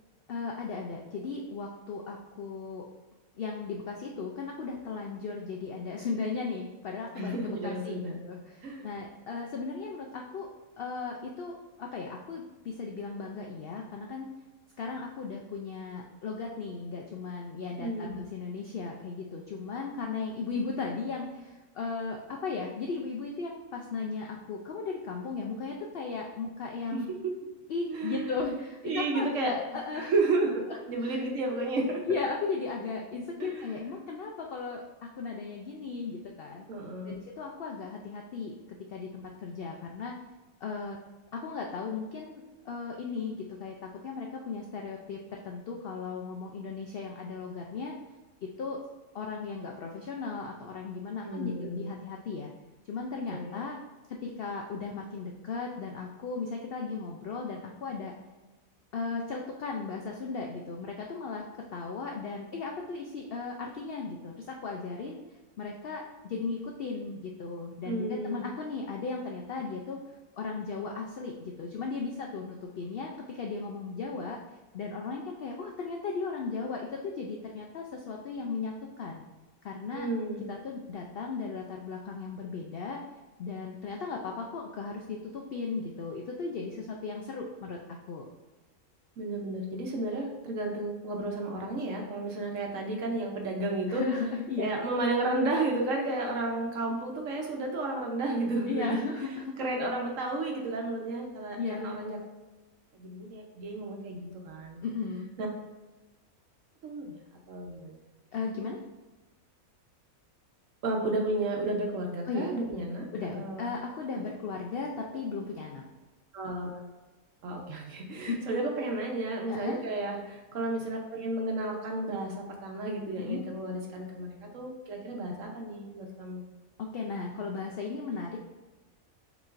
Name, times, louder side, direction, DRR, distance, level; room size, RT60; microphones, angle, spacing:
voice 1, 0.3-2.8 3.4-7.9 8.3-10.5 10.8-14.3 14.8-27.0 27.7-30.1 31.1-31.2 32.1-34.8 35.2-36.6 37.0-40.2 40.6-41.0 41.3-48.0 48.4-48.8 49.1-52.5 52.9-53.8 54.1-58.1 58.9-65.2 65.6-70.0 70.4-74.4 74.7-79.3 79.6-80.1 80.5-83.0 83.4-88.2 93.9-94.7 98.7-99.5 101.6-101.9 104.8-105.3 108.3-108.8 112.3-112.5 113.1-115.8 118.3-118.4 119.5-119.8 123.3-123.4 126.8-128.4, left 4 dB, 75° left, 0 dB, 0.5 m, -36 dB
voice 2, 7.1-8.2 8.6-8.9 17.8-18.2 26.9-27.0 27.9-28.4 28.8-29.5 29.9-32.2 33.4-33.8 36.7-37.2 51.2-52.0 53.3-53.6 67.8-68.5 79.9-80.5 89.2-94.0 94.6-99.3 99.6-102.2 102.9-104.8 105.4-105.5 106.8-107.2 107.5-108.0 110.8-113.1 113.3-113.7 114.1-114.3 116.3-116.7 117.4-126.4, right 2 dB, 65° right, 1 dB, 1.2 m, -32 dB
6.9 x 3.0 x 2.5 m, 1.2 s
omnidirectional pair, 1.5 m